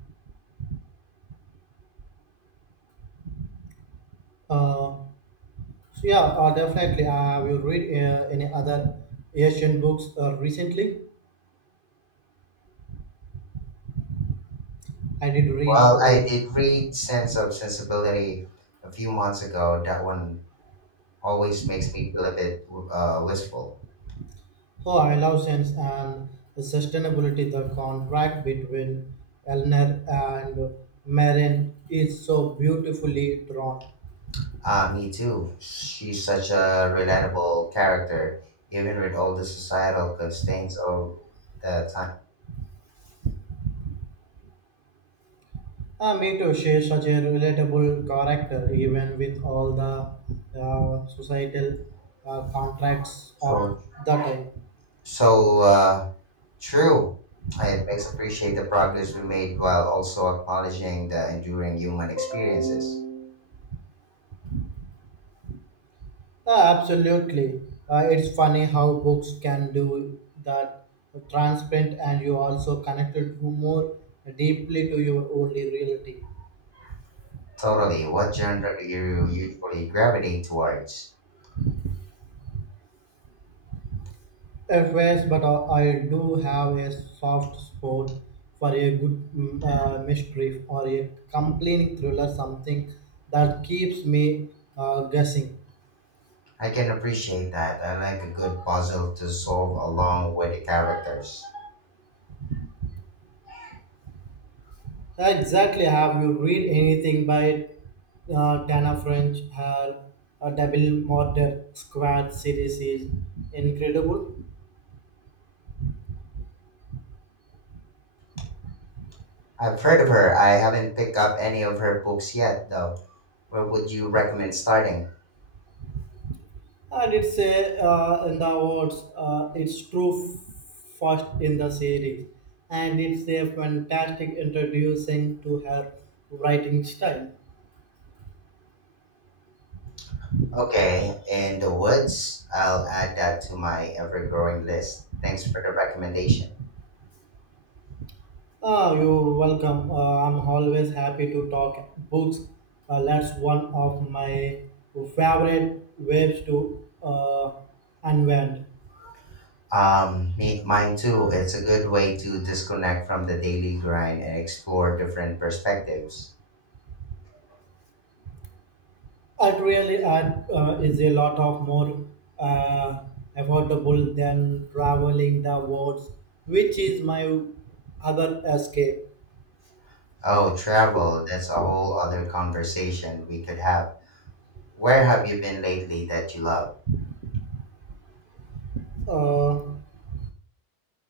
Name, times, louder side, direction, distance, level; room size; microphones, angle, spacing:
voice 1, 4.5-5.1 5.9-9.1 9.3-11.0 14.0-14.3 15.0-16.3 21.6-22.1 24.8-26.3 26.6-29.1 29.5-30.8 31.1-33.9 34.3-34.4 40.4-40.5 42.6-42.7 43.2-43.3 43.6-43.9 46.0-50.2 50.5-51.8 52.2-53.7 54.1-54.5 57.4-57.5 64.4-64.9 65.5-65.6 66.5-70.2 70.5-70.8 71.1-74.0 74.3-76.2 78.4-78.5 79.2-79.4 81.6-82.0 82.5-82.6 84.7-88.2 88.6-92.9 93.3-94.5 94.8-95.6 99.7-99.8 102.4-102.9 104.9-107.7 108.3-110.1 110.4-114.3 115.8-115.9 118.4-118.5 119.0-119.1 126.2-126.4 126.9-130.4 131.0-132.3 132.7-136.0 136.3-137.3 140.3-140.5 145.2-145.5 146.3-146.4 148.6-152.4 152.9-154.7 154.9-157.6 158.0-158.7 160.4-160.5 161.3-161.4 169.4-172.1 172.4-176.1 176.5-177.5 178.0-179.0 181.6-181.7 186.9-187.4 188.7-189.8 190.1-190.3, right 5 dB, 50° right, 1.1 m, -24 dB
voice 2, 15.7-18.4 18.9-20.3 21.2-23.7 34.6-38.3 38.7-41.1 41.6-42.0 53.4-53.7 53.9-54.3 55.0-56.0 56.6-57.1 57.5-63.3 76.8-76.9 77.5-81.0 96.6-101.7 103.5-103.8 119.6-122.9 123.5-125.0 140.5-144.9 145.2-146.4 159.0-159.1 159.7-166.3 180.2-183.8 184.8-186.6, right 1 dB, 20° left, 6.3 m, -24 dB
14.0 x 9.3 x 4.1 m
omnidirectional pair, 1.2 m